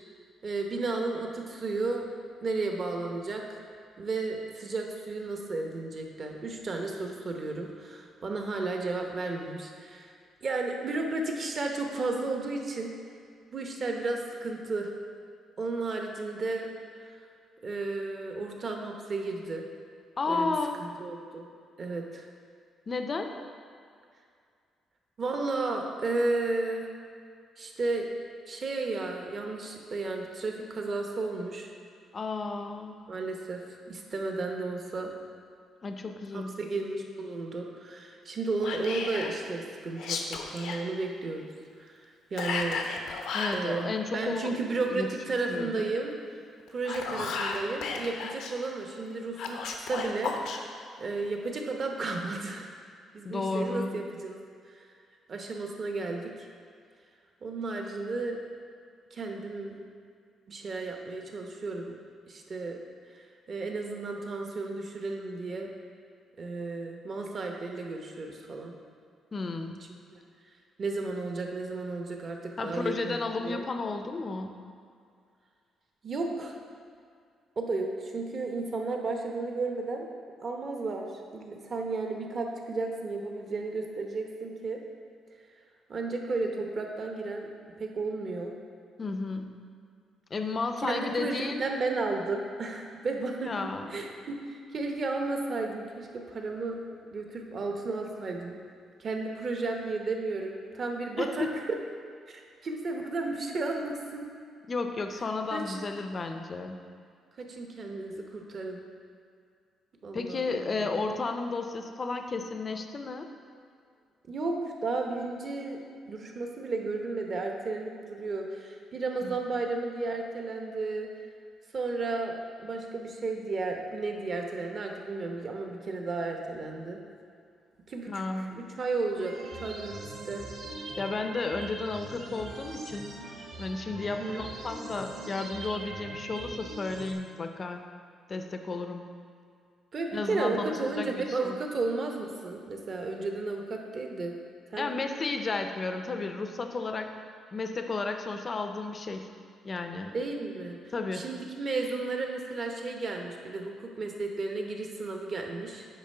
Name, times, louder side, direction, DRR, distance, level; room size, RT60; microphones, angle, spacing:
voice 1, 0.4-2.0 2.4-3.6 4.0-10.1 10.4-12.9 13.5-14.9 15.6-16.7 17.0-17.2 17.6-19.6 20.3-21.4 21.8-22.2 25.2-26.9 27.6-28.1 28.5-31.7 33.1-35.1 36.3-41.5 41.8-42.0 42.3-42.8 43.5-46.2 46.7-50.3 51.0-52.7 53.1-54.4 54.7-54.9 55.3-56.3 57.4-58.4 59.1-59.7 60.5-61.9 62.3-62.8 63.1-65.7 66.4-68.7 70.1-70.2 70.8-73.6 76.0-76.5 77.6-80.1 80.4-84.8 85.9-87.5 87.8-88.5 90.8-93.5 93.9-96.8 97.1-98.6 99.0-101.8 102.3-104.2 105.5-105.9 107.4-108.8 110.0-110.9 114.3-114.6 114.8-115.8 116.1-121.1 121.7-122.3 122.6-127.0 127.9-130.4 134.1-134.4 139.9-144.3 144.7-144.9 150.1-155.9, right 3 dB, 40° right, 2 dB, 0.8 m, -33 dB
voice 2, 20.2-20.8 22.9-23.4 32.1-33.1 35.8-36.5 43.3-44.6 44.9-45.2 45.5-45.9 53.2-54.0 69.3-69.8 72.6-74.6 89.0-89.6 90.3-91.7 93.4-93.9 101.2-101.5 104.7-106.8 110.1-113.3 119.2-119.4 128.1-128.5 131.0-133.1 133.6-137.8 138.3-139.0 140.1-141.6 144.8-147.1 147.5-149.3 149.6-150.2 150.9-151.2, left 3 dB, 30° left, 6 dB, 0.5 m, -33 dB
Whispering, 38.6-39.4 40.0-40.8 42.4-43.6 46.7-48.5 49.4-50.6, left 5 dB, 80° left, 0.6 m, -33 dB
sound 1, 129.1-137.1, right 2 dB, 60° right, 1.7 m, -41 dB
8.6 x 3.1 x 5.4 m, 2.3 s
cardioid pair, 130°, 0 cm